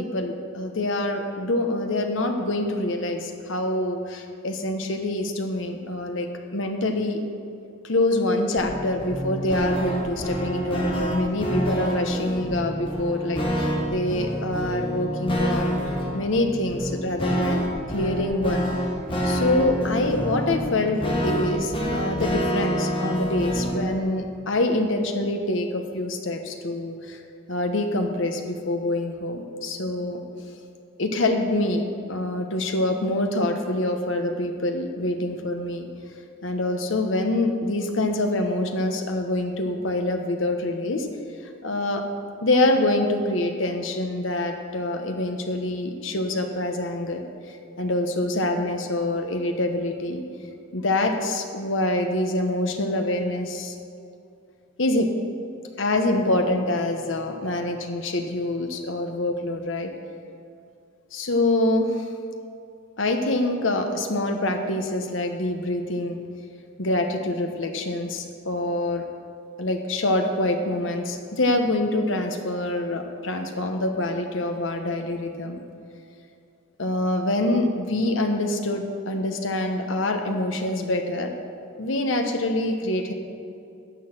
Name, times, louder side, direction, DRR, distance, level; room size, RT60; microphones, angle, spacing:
voice 1, 0.0-7.2 7.8-15.8 16.1-18.7 19.2-27.2 27.5-30.2 31.0-35.9 36.4-41.1 41.6-42.0 42.4-47.2 47.8-50.2 50.7-53.7 54.8-55.1 55.8-59.9 61.1-62.1 63.0-66.2 66.8-69.0 69.6-75.6 76.8-81.3 81.8-83.1, left 1 dB, 75° left, 4 dB, 1.1 m, -25 dB
sound 1, 8.6-23.9, equal, 25° left, 1.6 m, -27 dB
11.0 x 6.3 x 7.5 m, 2.6 s
head